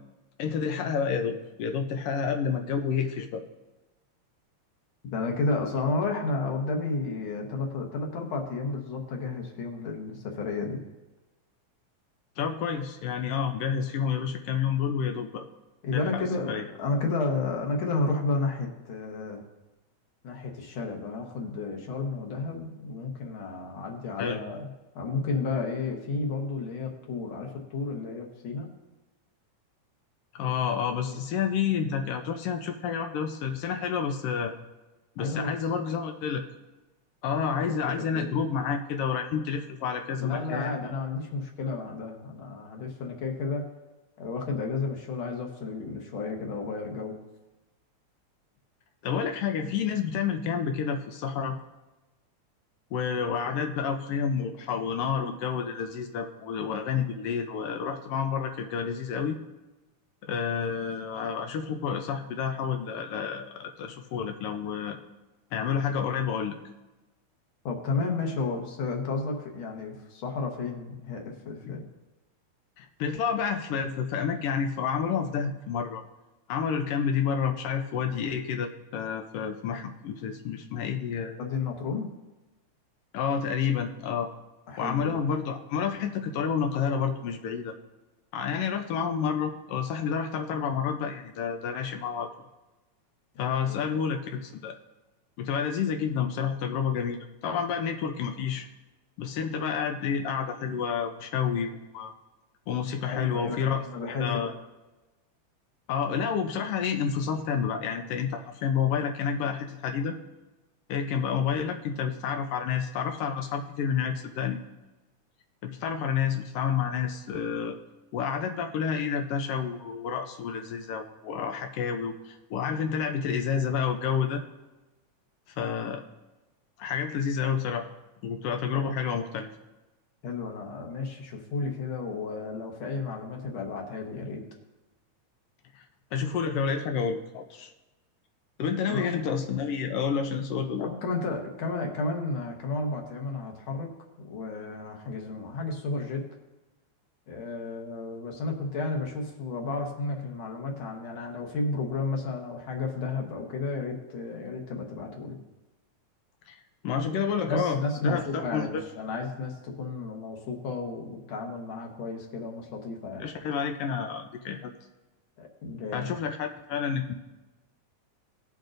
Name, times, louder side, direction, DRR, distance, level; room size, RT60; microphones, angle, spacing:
voice 1, 0.4-3.4 12.4-15.5 15.9-16.6 24.2-24.4 30.3-34.5 35.2-36.4 37.2-40.7 49.0-51.6 52.9-59.4 60.2-65.0 65.5-66.6 71.6-71.8 72.8-76.0 76.5-81.4 83.1-84.3 84.8-87.7 88.3-92.3 93.4-94.7 95.4-98.7 99.2-102.1 102.7-104.5 105.9-110.2 110.9-114.6 115.6-117.8 118.1-124.4 125.6-126.0 126.8-127.9 128.2-129.6 135.7-135.8 136.1-137.7 138.6-140.9 156.5-156.6 156.8-158.8 163.2-164.7 165.9-167.1, left 7 dB, 90° left, 5 dB, 1.3 m, -29 dB
voice 2, 5.1-10.8 15.8-19.4 20.2-24.7 25.0-28.7 30.4-30.5 31.1-31.2 35.2-35.5 37.3-38.4 40.2-43.6 44.2-47.2 53.5-53.6 67.7-71.9 81.4-82.1 84.7-85.2 93.7-93.9 103.1-104.5 128.7-128.8 130.2-134.4 138.9-139.1 140.8-144.0 144.2-146.2 147.3-155.4 157.5-163.3 165.4-166.1, left 3 dB, 55° left, 2 dB, 1.7 m, -32 dB
19.5 x 6.4 x 2.6 m, 1.1 s
omnidirectional pair, 3.4 m